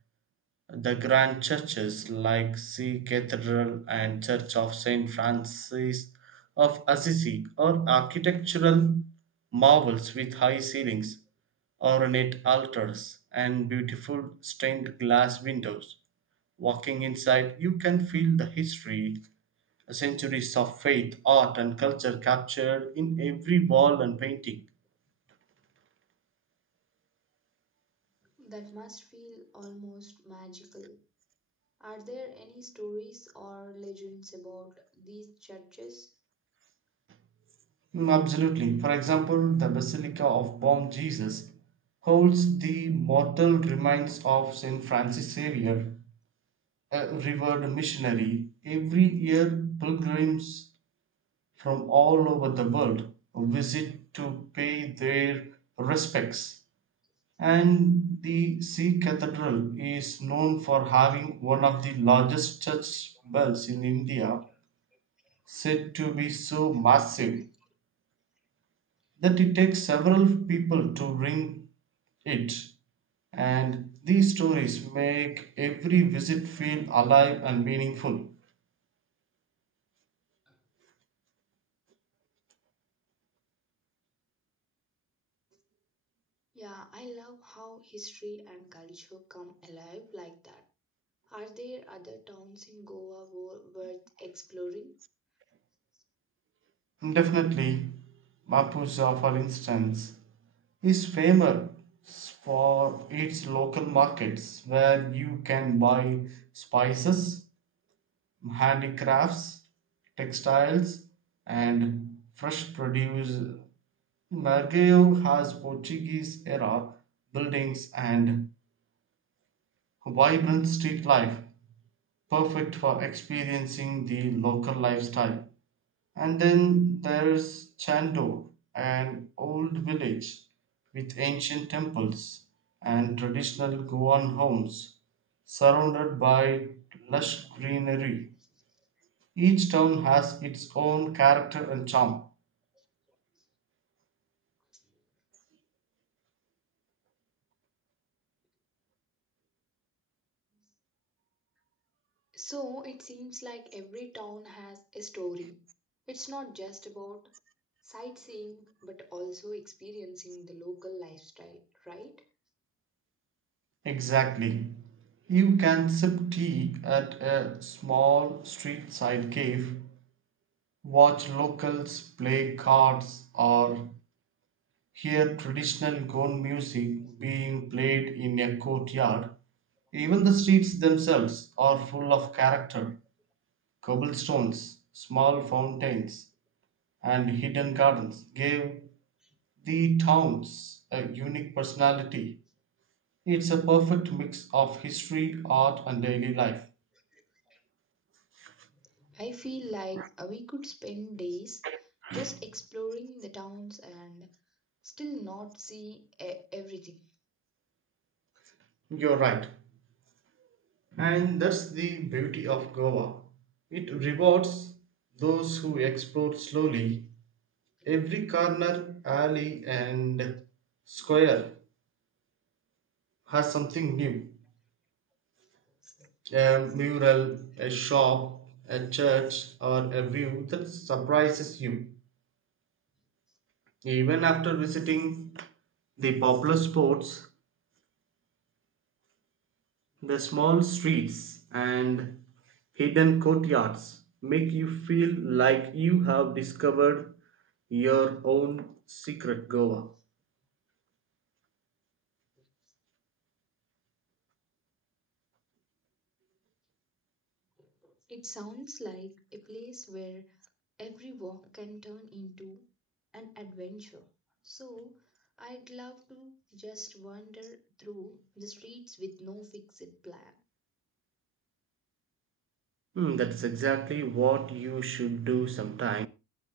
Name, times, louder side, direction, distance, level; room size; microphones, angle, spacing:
voice 1, 0.7-6.1 6.6-9.1 9.5-11.2 11.8-15.9 16.6-19.2 19.9-24.6 37.9-41.5 42.0-46.0 46.9-50.6 51.6-56.6 57.4-64.5 65.5-67.5 69.2-71.7 72.3-72.7 73.3-78.3 97.0-98.0 98.5-100.1 100.8-101.8 102.1-107.4 108.4-109.6 110.2-111.0 111.5-113.6 114.3-117.0 117.3-118.5 120.0-121.5 122.3-125.5 126.2-128.5 128.7-130.4 130.9-132.4 132.8-134.9 135.5-138.3 139.4-142.3 163.8-164.8 165.3-169.9 170.8-174.0 175.0-179.3 179.9-183.0 183.8-186.2 187.0-188.9 189.6-192.4 193.3-196.7 202.0-202.2 208.9-209.5 210.9-213.2 213.7-214.7 215.2-217.1 217.9-220.4 220.9-221.6 223.3-224.3 226.3-231.9 233.8-235.5 236.0-237.3 240.0-242.2 242.8-247.1 247.7-249.9 273.0-276.1, right 8 dB, 45° right, 0.8 m, -26 dB
voice 2, 28.4-31.0 31.8-36.1 63.2-63.3 65.2-65.4 80.5-80.6 86.5-90.6 91.3-95.0 142.7-142.8 143.4-143.5 144.7-144.8 152.3-155.6 156.1-157.3 157.8-162.2 177.0-177.1 183.8-183.9 189.2-189.4 197.1-197.6 198.8-204.3 204.8-207.1 217.8-217.9 225.8-226.1 228.8-228.9 257.8-260.4 260.8-262.6 263.1-264.1 264.4-265.0 265.4-270.4, right 1 dB, ahead, 3.7 m, -44 dB
21.5 x 9.5 x 2.5 m
cardioid pair, 90°, 30 cm